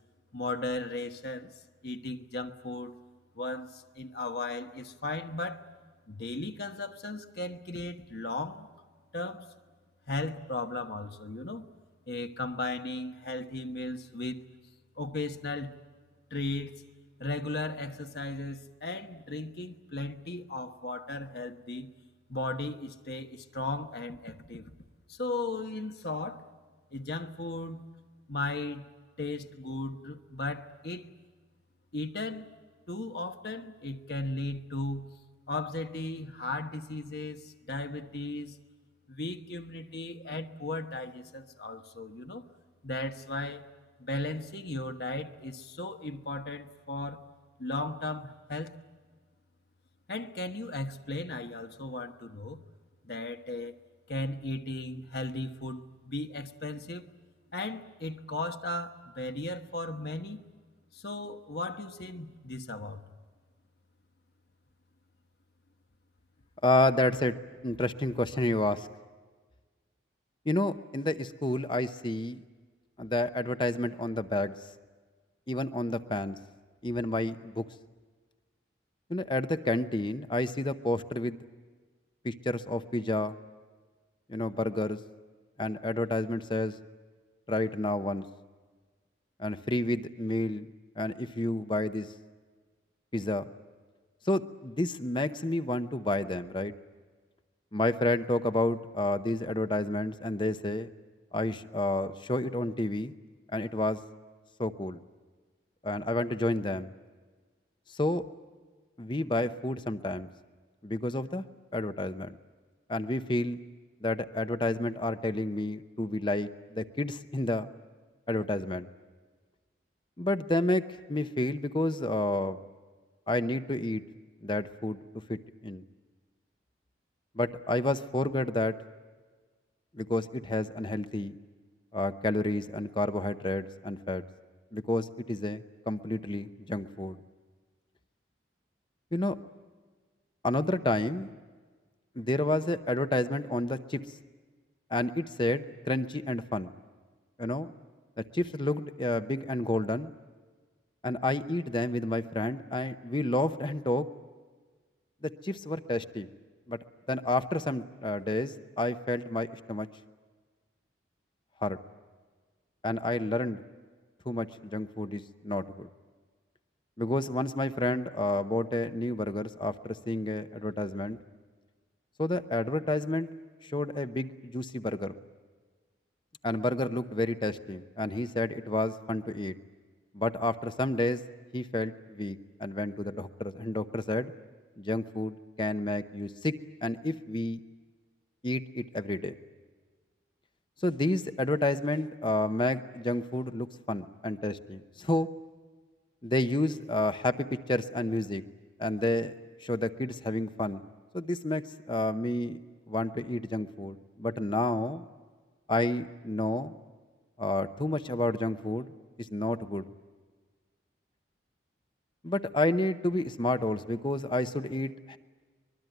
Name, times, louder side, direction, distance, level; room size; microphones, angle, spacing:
voice 1, 0.3-1.5 1.8-3.0 3.3-5.7 6.1-8.7 9.1-9.5 10.1-11.7 12.1-14.4 15.0-15.7 16.3-16.7 17.2-21.9 22.3-24.7 25.1-26.5 26.9-27.8 28.3-28.8 29.2-31.1 31.9-32.5 32.9-35.1 35.5-38.6 39.1-42.5 42.8-43.7 44.0-47.2 47.6-48.7 50.1-52.6 53.0-53.7 54.1-57.1 57.5-60.4 60.9-63.0, left 2 dB, 60° left, 1.2 m, -36 dB
voice 2, 66.6-67.4 67.6-68.9 70.5-72.4 73.0-74.6 75.5-76.4 76.8-77.7 79.1-81.4 82.2-83.4 84.3-85.0 85.6-86.8 87.5-88.2 89.4-90.7 91.0-92.1 93.1-93.4 94.2-96.7 97.7-100.9 101.3-103.1 103.5-104.0 104.6-105.0 105.8-106.9 107.9-108.2 109.0-110.3 110.8-111.4 111.7-112.4 112.9-113.6 114.0-117.7 118.3-118.9 120.2-122.6 123.3-124.0 124.4-125.0 125.3-125.8 127.3-128.8 129.9-131.4 131.9-134.2 134.7-137.2 139.1-139.4 140.4-141.3 142.2-144.0 144.9-146.7 147.4-147.7 148.2-150.1 151.0-154.1 155.2-156.3 156.7-156.8 157.1-159.9 161.6-161.8 162.8-163.6 164.3-165.9 167.0-171.2 172.2-173.3 173.6-175.2 176.4-179.5 180.1-181.2 181.5-184.3 184.8-186.5 186.8-187.6 188.4-189.3 190.8-195.3 196.2-198.4 198.8-199.3 199.6-200.8 201.1-201.6 201.9-202.6 202.9-205.0 205.7-206.7 207.4-208.9 209.2-209.9 212.2-215.2, left 1 dB, 25° left, 0.8 m, -30 dB
24.0 x 21.5 x 9.2 m
head